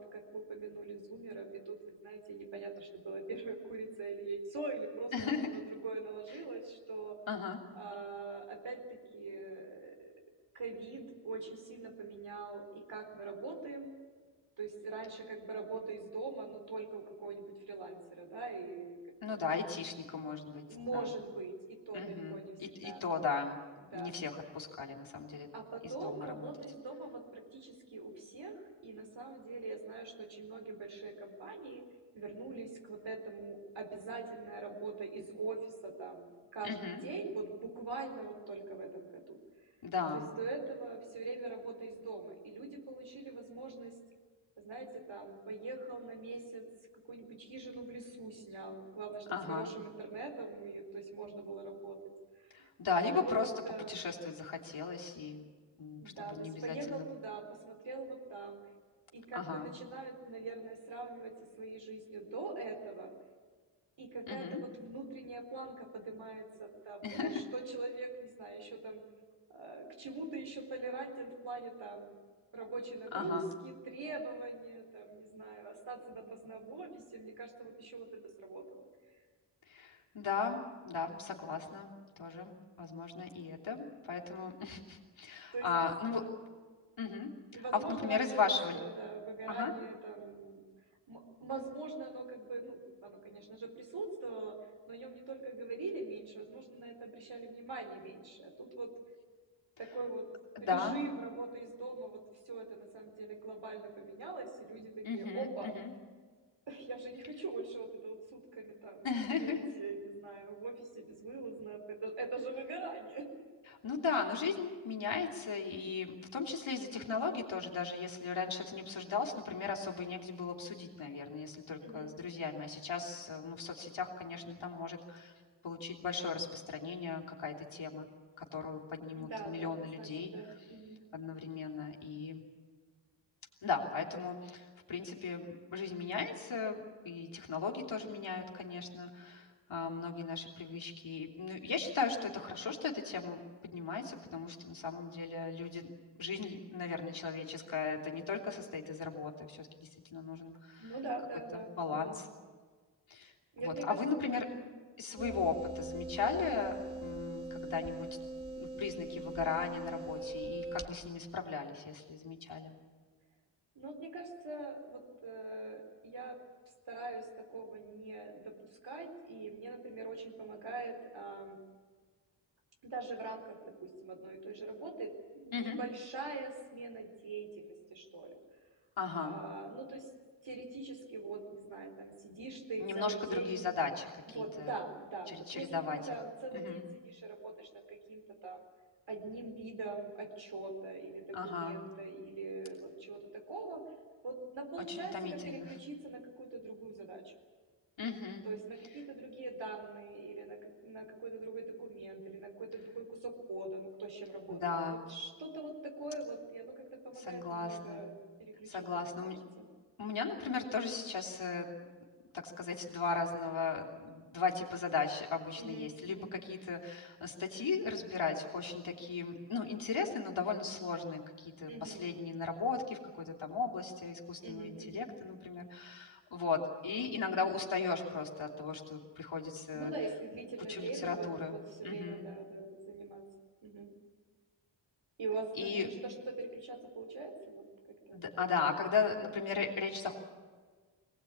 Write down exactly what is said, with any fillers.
Как мы помянули зумеров, и тут, знаете, непонятно, что было первое, курица или яйцо, или просто что-то другое наложилось, что ага. а, опять-таки ковид очень сильно поменял и как мы работаем. То есть раньше как бы работа из дома, но только у какого-нибудь фрилансера, да? И, ну да, айтишника, может быть. Может да. быть, и то далеко не всегда. И, и то, да. да. Не всех отпускали, на самом деле, а потом из дома работать. из дома вот практически у всех, и на самом деле я знаю, что очень многие большие компании вернулись к вот этому обязательная работа из офиса там каждый uh-huh. день, вот буквально вот только в этом году. Да. То есть до этого все время работа из дома, и люди получили возможность, знаете, там, поехал на месяц, какую-нибудь хижину в лесу снял, главное, что ага. с хорошим интернетом, и, то есть можно было работать. Да, либо просто да. попутешествовать захотелось, и чтобы да, не обязательно... поехал туда, посмотрел вот там, и как-то ага. начинают, наверное, сравнивать со своей жизнью до этого, и какая-то mm-hmm. вот внутренняя планка поднимается, там, что человек, не знаю, еще там, к чему-то еще толерантен в плане там, рабочие нагрузки, ага. требования, там, не знаю, остаться допоздна в офисе. Мне кажется, вот еще вот это сработало. Да, да, согласна, тоже, возможно, и это, поэтому... Есть, а, ну, угу. а вот, например, из вашего... Да, выгорание, ага. там, возможно, оно как бы, ну, оно, конечно же, присутствовало, но о нем не только говорили меньше, возможно, на это обращали внимание меньше. А тут вот такой вот да. режим работы из дома, вот все это на самом деле глобально поменялось, и люди такие, uh-huh, опа, uh-huh. я же не хочу больше вот это вот сутками там, не знаю, в офисе безвылазно, это, это же выгорание. Ну да, но жизнь меняется, и в том числе из-за технологий тоже, даже если раньше это не обсуждалось, например, особо негде было обсудить, наверное, если только с друзьями, а сейчас ну, в соцсетях, конечно, там может получить большое распространение какая-то тема, которую поднимут да, миллионы да, людей да. одновременно. И да, поэтому, в принципе, жизнь меняется, и технологии тоже меняют, конечно, многие наши привычки. Ну, я считаю, что это хорошо, что эта тема поднимается, потому что на самом деле люди, жизнь, наверное, человеческая, это не только состоит из работы, все-таки действительно нужен ну, да, какой-то да, да. баланс. Вот. А вы, например, из своего опыта замечали когда-нибудь признаки выгорания на работе и как вы с ними справлялись, если замечали? Ну, вот, мне кажется, вот э, я стараюсь такого не допускать, и мне, например, очень помогает э, даже в рамках, допустим, одной и той же работы mm-hmm. небольшая смена деятельности, что ли. Ага. А, ну, то есть теоретически, вот, не знаю, там сидишь ты... Немножко другие день, задачи какие-то, вот, да, да. чередовать. Да, целый mm-hmm. день сидишь и работаешь над каким-то там одним видом отчета или документа, ага. или вот чего-то такого, вот на полчасика переключиться на какую-то другую задачу. Mm-hmm. То есть на какие-то другие данные, или на, на какой-то другой документ, или на какой-то другой кусок кода, ну кто с чем работает. Да. Вот что-то вот такое, вот, и оно как-то помогает. Согласна. Согласна. У меня, например, тоже сейчас, так сказать, два разного... Два типа задач обычно есть. Либо какие-то статьи разбирать, очень такие, ну, интересные, но довольно сложные, какие-то последние наработки в какой-то там области искусственного интеллекта, например. Вот. И иногда устаешь просто от того, что приходится ну, да, кучу литературы. Время, да, да, заниматься. Угу. И у вас и... что, что-то переключаться получается? Да, а, да, а когда, например, речь заходит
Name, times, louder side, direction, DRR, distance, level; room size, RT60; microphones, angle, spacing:
voice 1, 0.0-7.2 7.7-10.1 10.5-13.9 14.6-19.0 19.3-19.6 20.7-22.5 22.8-23.0 23.8-24.1 25.5-31.8 32.1-39.4 40.1-44.0 44.6-46.7 47.1-52.0 52.4-52.7 53.0-53.4 53.6-54.0 56.0-58.6 59.1-63.1 64.0-69.0 69.5-72.2 72.5-78.9 85.5-85.7 86.1-86.4 87.5-90.6 91.1-94.6 94.9-98.9 99.8-100.3 100.6-102.2 102.5-105.7 106.7-109.1 109.4-113.3 121.8-122.1 129.1-131.0 150.8-152.2 153.5-154.7 155.2-155.4 163.8-166.4 166.9-171.6 172.8-178.4 179.2-180.1 180.4-183.7 184.3-188.6 189.1-193.8 194.2-197.3 198.4-208.1 208.4-209.6 215.6-216.3 221.7-222.0 224.4-225.1 229.7-233.3 233.6-233.9 235.2-237.7 238.1-238.2 239.1-239.3, right 3 dB, 75° right, 3 dB, 4.1 m, -43 dB
voice 2, 5.1-5.6 7.3-7.6 19.2-20.6 20.9-21.1 21.9-23.6 23.9-25.6 25.8-26.5 36.6-37.0 39.8-40.3 49.3-49.7 52.5-53.5 53.9-55.5 55.8-57.1 59.3-59.7 64.3-64.6 67.0-67.4 73.1-73.5 79.7-86.3 87.0-88.8 89.5-89.7 100.5-101.1 105.0-105.9 109.0-109.7 113.7-125.3 125.6-128.1 128.4-130.3 131.1-132.4 133.6-145.9 146.2-150.9 151.5-152.3 153.1-153.3 153.6-154.4 155.0-158.1 158.6-162.7 175.5-175.8 179.0-179.4 182.8-184.7 185.3-186.0 186.5-186.8 191.3-191.8 194.9-195.7 198.0-198.5 204.5-205.0 207.2-208.0 208.7-209.4 210.0-211.7 212.3-229.9 230.7-231.6 231.8-232.3 235.6-235.9 238.1-240.1, left 5 dB, 85° left, -1 dB, 3.1 m, -37 dB
sound 1, 155.2-160.9, right 2 dB, 15° right, 1.8 m, -42 dB
23.5 x 19.0 x 8.6 m, 1.5 s
wide cardioid pair, 75°, 46 cm